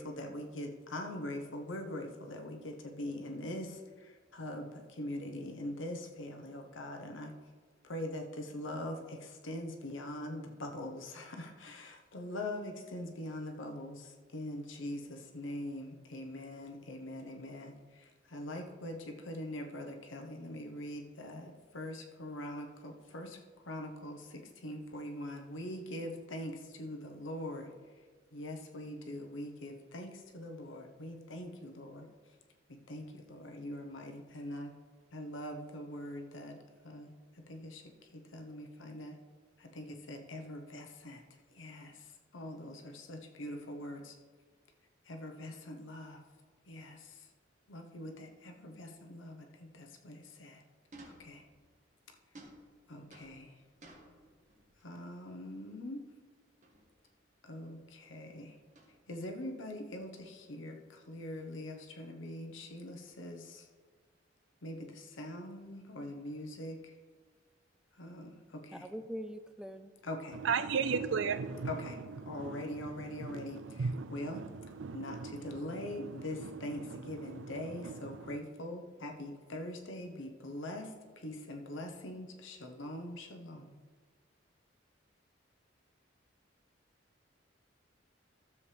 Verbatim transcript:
that we get, I'm grateful, we're grateful that we get to be in this hub community, in this family, oh God, and I pray that this love extends beyond the bubbles. The love extends beyond the bubbles. In Jesus' name, amen, amen, amen. I like what you put in there, Brother Kelly. Let me read that. First Chronicle, First Chronicles sixteen forty-one. We give thanks to the Lord. Yes, we do. We give thanks to the Lord. We thank you, Lord. We thank you, Lord. You are mighty. And I, I love the word that, uh, I think it's Shakita. Let me find that. I think it said effervescent. Yes. Oh, those are such beautiful words. Effervescent love. Yes. Love you with that effervescent love. I think that's what it said. Okay. Okay. Um, okay. Is everybody able to hear clearly? I was trying to read. Sheila says maybe the sound or the music. Um, okay. I will hear you clearly. Okay. I hear you clear. Okay. Already, already, already. Well, not to delay this Thanksgiving Day, so grateful. Happy Thursday. Be blessed. Peace and blessings. Shalom, shalom.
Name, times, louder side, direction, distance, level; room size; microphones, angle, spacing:
voice 1, 0.0-7.3 7.8-28.0 28.3-32.1 32.7-34.7 35.1-39.2 39.6-41.2 41.5-44.2 45.0-46.2 46.7-47.3 47.7-50.6 51.0-51.4 52.9-53.6 54.8-56.0 57.4-58.6 59.1-63.7 64.6-66.9 67.9-68.9 70.0-70.4 71.6-72.0 72.2-74.5 74.9-83.8, left 1 dB, 75° left, 1.1 m, -43 dB
sound 1, 50.9-51.8 52.3-54.8 55.1-55.5 56.6-57.2 57.4-57.8 58.7-59.5, right 1 dB, 40° right, 1.5 m, -57 dB
voice 2, 68.7-69.9, equal, 5° right, 0.3 m, -43 dB
voice 3, 70.4-71.7 72.2-72.7 73.2-74.5 74.8-75.6 76.4-76.5 77.2-77.9 78.3-78.4, right 5 dB, 65° right, 0.4 m, -35 dB
13.0 x 7.2 x 3.4 m
head